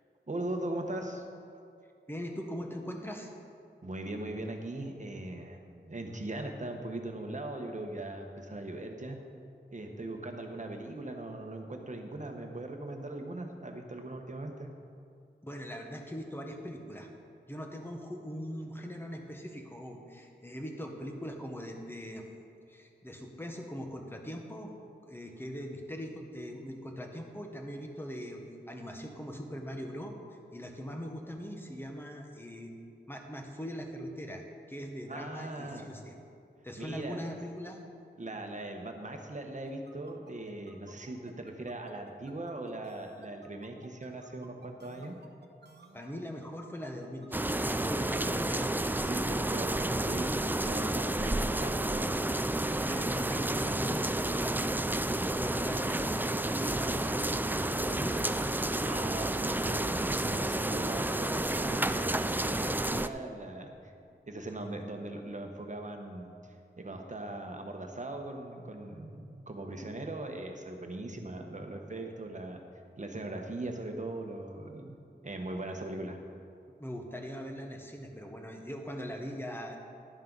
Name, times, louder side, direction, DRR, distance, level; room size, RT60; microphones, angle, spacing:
voice 1, 0.3-1.2 3.8-9.2 9.7-14.7 35.1-35.9 36.8-37.3 38.2-45.2 49.0-52.1 58.8-63.9 64.3-72.6 73.0-75.0 75.2-76.2, right 2 dB, 40° right, 3 dB, 1.2 m, -40 dB
voice 2, 2.1-3.3 15.4-17.1 17.5-22.2 22.7-24.7 25.0-30.1 30.5-32.7 33.1-36.1 36.6-37.8 45.9-48.7 49.1-49.6 52.8-58.9 64.6-64.7 76.8-79.8, equal, 10° left, 2 dB, 1.4 m, -41 dB
sound 1, 39.7-49.3, right 3 dB, 65° right, 1.1 m, -56 dB
sound 2, 47.3-63.1, right 1 dB, 10° right, 0.3 m, -30 dB
11.5 x 10.5 x 4.0 m, 2.4 s
wide cardioid pair, 75°, 19 cm